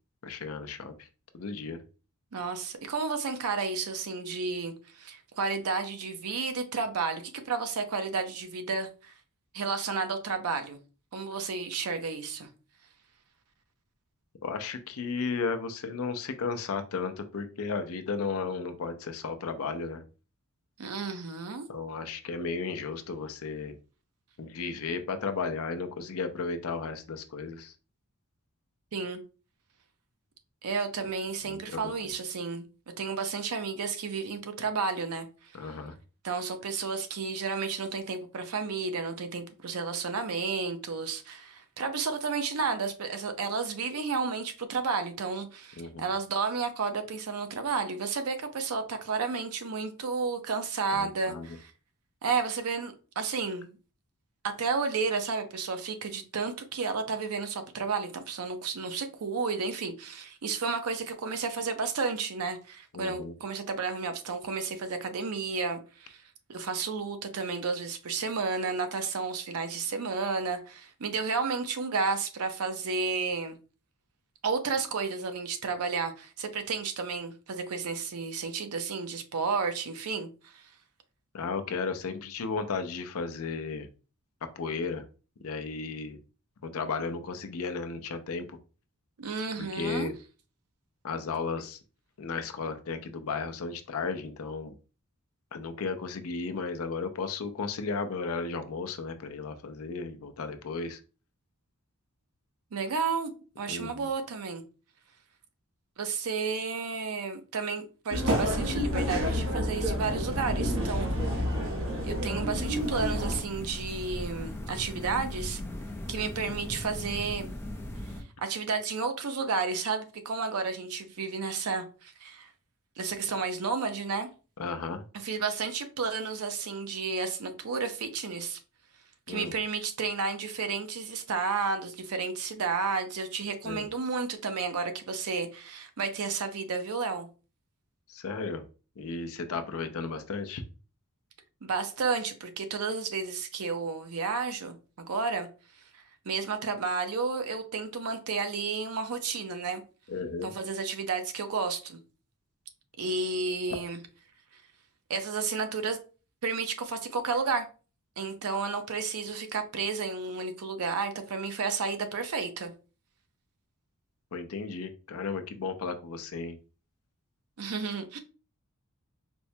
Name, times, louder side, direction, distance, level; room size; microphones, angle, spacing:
voice 1, 0.2-1.1 1.3-1.8 14.4-20.0 21.7-23.8 24.4-27.7 31.4-31.9 35.5-36.0 45.8-46.1 50.9-51.6 62.9-63.3 81.3-83.9 84.6-85.0 85.4-86.2 86.6-88.6 89.6-90.1 91.0-91.8 92.2-94.7 95.5-101.0 103.7-104.1 124.6-125.0 129.3-129.5 133.6-133.9 138.1-138.6 139.0-140.6 150.1-150.5 164.3-166.6, left 4 dB, 70° left, 0.5 m, -34 dB
voice 2, 2.3-7.2 7.5-9.1 9.5-10.8 11.1-12.5 20.8-21.7 28.9-29.2 30.6-32.7 33.0-35.3 36.2-51.7 52.2-53.7 54.4-66.2 66.5-73.6 74.4-80.3 80.5-80.6 89.2-90.1 102.7-103.3 103.6-104.6 106.0-111.5 112.0-115.6 116.1-117.5 118.4-122.5 123.0-124.3 125.2-128.6 129.3-137.3 141.6-145.5 145.9-149.8 150.4-152.0 153.0-154.0 155.1-156.0 156.4-157.6 158.2-162.7 167.6-168.2, right 4 dB, 85° right, 0.6 m, -32 dB
sound 1, 108.1-113.4, equal, 65° right, 1.1 m, -29 dB
sound 2, 112.6-118.2, left 1 dB, 10° left, 0.5 m, -38 dB
4.4 x 2.1 x 2.7 m
head